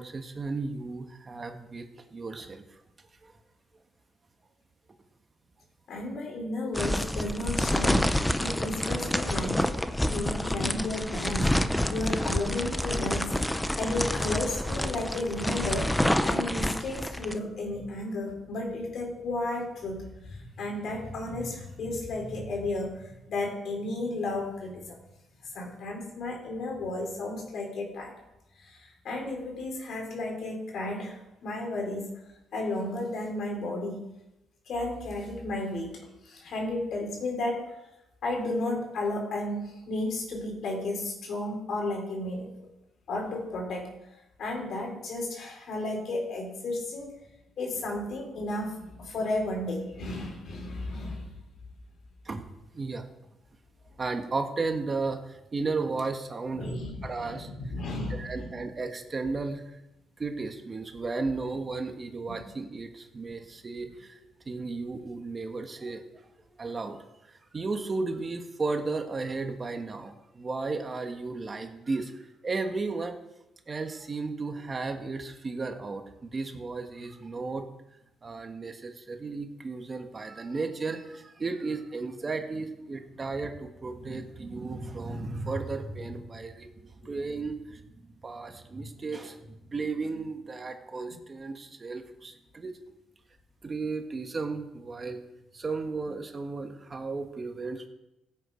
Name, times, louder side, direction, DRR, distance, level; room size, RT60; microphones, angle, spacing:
voice 1, 0.0-2.8 3.2-3.3 52.2-52.5 52.7-53.1 54.0-56.7 57.0-57.5 58.1-59.8 60.2-66.0 66.5-73.2 73.7-77.7 78.2-87.8 88.2-92.8 93.6-95.2 95.5-97.9, right 3 dB, 35° right, 5 dB, 1.5 m, -34 dB
voice 2, 5.9-8.1 8.4-9.7 10.1-11.5 11.9-13.3 13.8-15.9 16.2-25.0 25.5-28.1 28.6-32.1 32.5-34.0 34.7-36.0 36.2-37.7 38.2-42.5 43.1-43.9 44.4-47.1 47.6-51.3 56.6-58.5 62.3-62.4, left 2 dB, 65° left, 1 dB, 4.6 m, -33 dB
sound 1, 6.7-17.3, left 1 dB, 5° left, 0.8 m, -28 dB
16.0 x 8.5 x 5.2 m, 0.91 s
cardioid pair, 90°, 0 cm